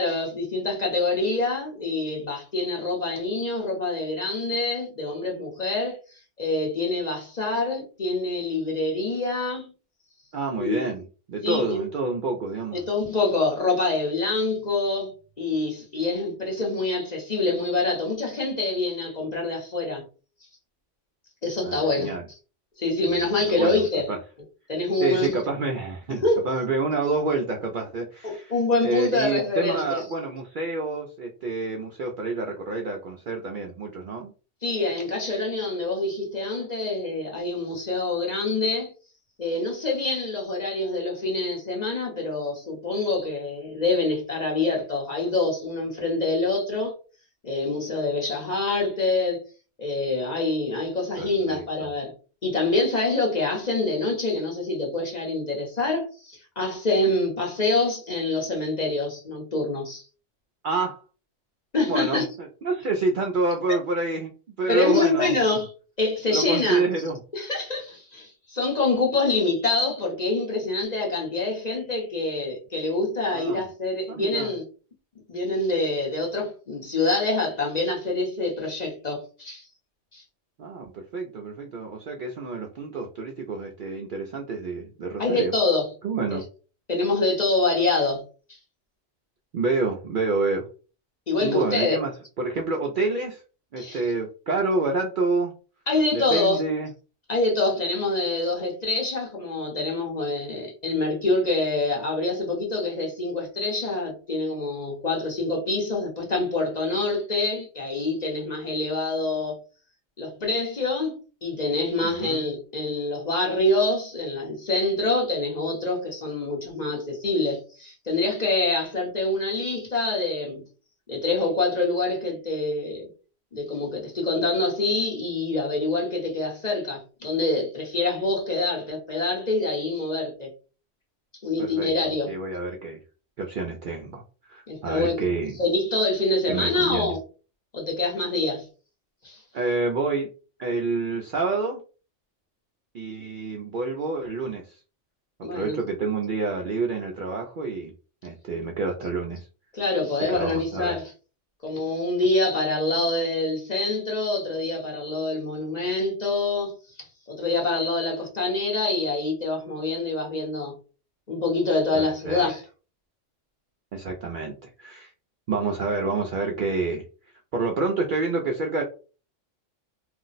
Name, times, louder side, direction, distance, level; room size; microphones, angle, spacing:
voice 1, 0.0-6.0 6.4-9.7 10.6-10.8 11.4-11.8 12.7-20.0 21.4-22.1 22.8-24.1 24.7-25.4 26.1-26.4 28.2-30.0 34.6-38.9 39.4-46.9 47.4-49.4 49.8-52.1 52.4-60.0 61.7-62.3 64.7-65.7 66.0-66.8 67.3-74.7 75.3-79.7 80.1-80.2 85.2-85.9 86.3-86.4 86.9-88.2 88.5-88.6 91.3-92.0 93.8-94.0 95.9-96.6 97.3-109.6 110.2-120.6 121.1-123.1 123.5-130.5 131.4-132.3 134.7-135.3 135.6-137.2 137.7-138.7 139.2-139.4 145.4-145.8 149.7-151.1 151.6-160.7 161.3-162.6, left 2 dB, 40° left, 0.8 m, -26 dB
voice 2, 10.3-12.8 21.6-22.2 23.0-23.8 24.1-24.2 25.0-28.5 28.8-34.3 51.2-51.9 60.6-61.0 61.9-64.3 64.6-65.6 66.3-67.2 73.3-73.6 74.1-74.5 80.6-85.5 86.0-86.4 89.5-90.7 91.4-92.1 92.4-93.4 93.7-95.5 96.1-96.9 112.0-112.5 131.6-131.9 132.3-133.0 133.4-134.2 134.5-135.6 136.5-137.1 139.5-140.3 140.6-141.8 142.9-144.8 145.5-147.9 148.2-149.5 150.3-151.0 161.9-162.5 163.9-165.1 165.5-167.0 167.5-168.8, right 3 dB, 65° right, 0.5 m, -28 dB
2.5 x 2.0 x 3.9 m
omnidirectional pair, 1.3 m